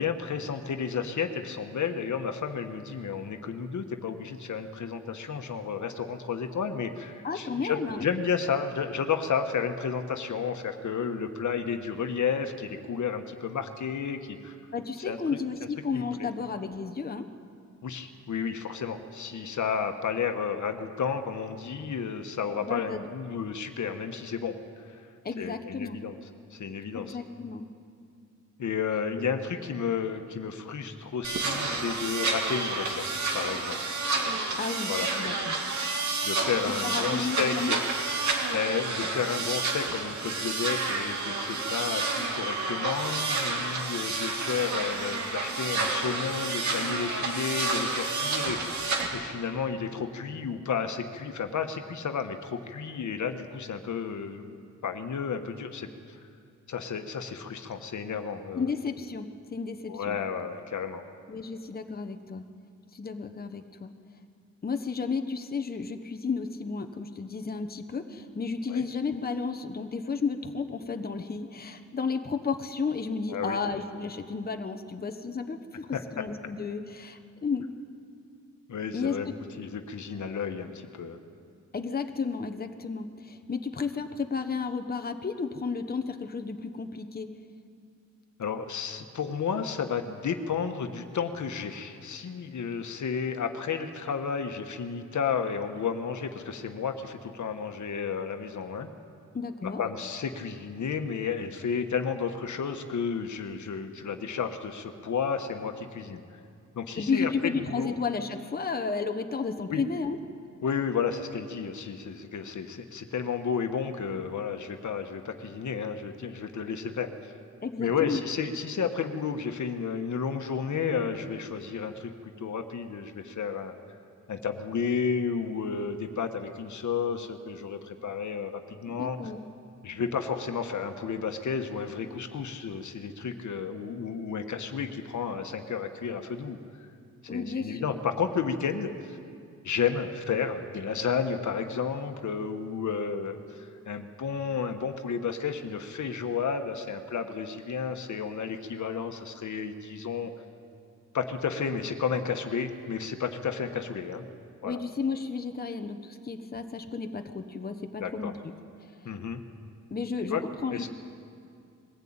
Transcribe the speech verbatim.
Bien présenter les assiettes, elles sont belles. D'ailleurs, ma femme, elle me dit: «Mais on n'est que nous deux, tu es pas obligé de faire une présentation genre, heu, restaurant trois étoiles», mais Ah j quand j'aime même! j'aime bien ça, j'a j'adore ça, faire une présentation, faire que le plat, il ait du relief, qu'il ait les couleurs un petit peu marquées, qui Bah, tu c'est sais un qu'on truc dit c'est un aussi truc qu'on qui me mange plaît. d'abord avec les yeux, hein? Oui, oui, oui, forcément. Si ça a pas l'air, heu, ragoûtant comme on dit, heu, ça aura pas Bah, un de goût, heu, super, même si c'est bon. C'est c'est une Exactement, évidence, c'est une évidence. exactement. Et heu, il y a un truc qui me qui me frustre aussi, c'est de rater une recette, par exemple. Ah oui, je Voilà. suis d'accord. De faire Quand ça un rate bon une steak, fois eh, de faire un bon steak comme une côte de bœuf et que c'est pas cuit correctement ou heu, de faire, heu, d'acheter un saumon, de tailler les filets, de le faire cuire et et finalement il est trop cuit ou pas assez cuit, enfin pas assez cuit ça va, mais trop cuit et là du coup c'est un peu, heu, farineux, un peu dur, c'est ça c'est ça c'est frustrant, c'est énervant, Une heu déception, c'est une ouais, déception. ouais, ouais, carrément. Oui, je suis d'accord avec toi, je suis d'accord avec toi. Moi, si jamais, tu sais, je je cuisine aussi, bon, comme je te disais un petit peu, mais Ouais. j'utilise jamais de balance, donc des fois je me trompe en fait dans les dans les proportions et je me dis: Ah oui. «Ah, il faut que j'achète une balance», tu vois? C'est c'est un peu plus frustrant aussi de mmh. Oui, c'est Et est-ce vrai, que vous utilisez cuisine à l'œil un petit peu. Exactement, exactement. Mais tu préfères préparer un repas rapide ou prendre le temps de faire quelque chose de plus compliqué? Alors s pour moi, ça va dépendre du temps que j'ai. Si, heu, c'est après le travail, j'ai fini tard et on doit manger parce que c'est moi qui fais tout le temps à manger, heu, à la maison, hein. Ma D'accord. femme sait cuisiner, mais elle fait tellement d'autres choses que je je je la décharge de ce poids, c'est moi qui cuisine. Donc si Et puis c'est si tu fais après du du trois boulot étoiles à chaque fois, heu, elle aurait tort de s'en oui. priver, hein? Oui, oui, voilà, c'est ce qu'elle dit aussi, c'est c'est que c'est c'est c'est tellement beau et bon que voilà, je vais pas je vais pas cuisiner, hein, je tiens je vais te le laisser faire. Mais ouais, si Exactement. c'est si c'est après le boulot que j'ai fait une, une longue journée, heu, je vais choisir un truc plutôt rapide. Je vais faire un un taboulé ou heu, des pâtes avec une sauce que j'aurais préparée, heu, rapidement. D'accord. Je vais pas forcément faire un poulet basquaise ou un vrai couscous, heu, c'est des trucs, heu, ou ou ou un cassoulet qui prend, heu, cinq heures à cuire à feu doux. Oui, C'est c'est bien une sûr. évidence. Par contre, le week-end, j'aime faire des lasagnes, par exemple, heu, ou heu, un bon un bon poulet basquaise, une feijoada, c'est un plat brésilien, c'est on a l'équivalent, ça serait, disons, pas tout à fait, mais c'est comme un cassoulet, mais c'est pas tout à fait un cassoulet, hein. Oui, Voilà, tu sais, moi, je suis végétarienne, donc tout ce qui est de ça, ça, je connais pas trop, tu vois? C'est pas trop mon d'accord. truc. Mmh mh. Mais je Et je toi, comprends. est-ce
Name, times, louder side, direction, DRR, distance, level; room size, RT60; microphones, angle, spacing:
voice 1, 0.0-14.6 15.0-15.2 15.9-16.3 17.8-25.1 25.4-26.2 26.5-27.2 28.6-33.8 34.4-34.5 34.9-35.1 36.2-37.8 38.5-56.2 56.7-58.7 59.9-61.0 68.7-68.8 73.3-73.6 75.9-76.2 78.7-81.2 88.4-98.9 99.6-106.2 106.7-107.9 109.7-109.8 110.6-117.3 117.8-123.8 124.3-129.3 129.8-136.9 137.2-139.2 139.6-150.3 151.1-154.2 154.6-154.8 158.0-158.3 159.0-159.4 160.3-160.4 160.7-160.9, left 6 dB, 80° left, 7 dB, 1.3 m, -32 dB
voice 2, 7.2-8.1 14.7-17.3 22.6-23.1 25.2-26.0 26.9-27.7 34.6-35.6 36.6-37.8 58.5-60.2 61.3-62.4 62.9-63.9 64.6-77.7 78.9-79.3 81.7-87.3 99.3-99.8 107.0-110.2 117.6-118.2 128.9-129.4 137.3-137.9 154.6-158.5 159.9-160.9, left 5 dB, 30° left, 6 dB, 1.0 m, -33 dB
sound 1, 31.2-49.1, right 3 dB, 70° right, 2.6 m, -30 dB
21.5 x 15.0 x 8.8 m, 2.4 s
wide cardioid pair, 125°, 30 cm